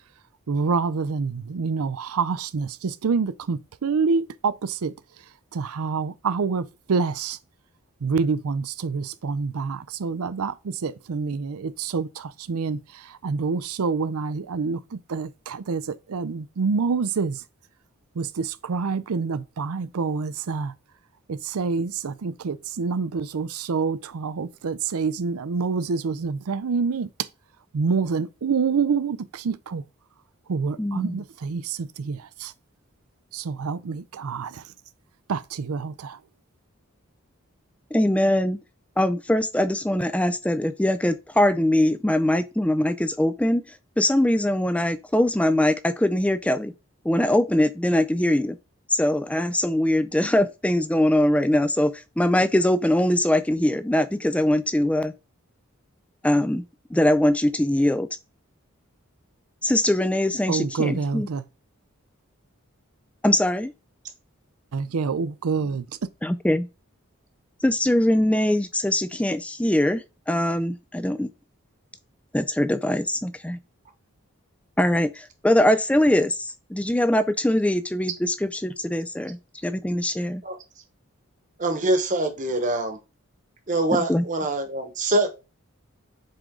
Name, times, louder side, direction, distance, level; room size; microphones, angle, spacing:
voice 1, 0.5-4.9 5.5-7.4 8.0-17.4 18.2-20.7 21.3-27.3 27.7-29.8 30.5-32.5 33.3-34.7 35.3-36.2 60.5-61.4 64.7-65.9, right 5 dB, 85° right, 0.5 m, -27 dB
voice 2, 30.8-31.2 37.9-38.6 39.0-43.6 44.0-46.7 47.1-48.6 48.9-55.1 56.2-56.6 56.9-58.1 59.6-61.3 63.2-63.7 66.2-66.7 67.6-71.3 72.3-73.6 74.8-80.4 83.9-84.2, left 1 dB, 5° left, 0.3 m, -22 dB
voice 3, 81.6-83.0 83.7-85.3, right 2 dB, 35° right, 1.1 m, -24 dB
7.7 x 3.8 x 3.8 m
head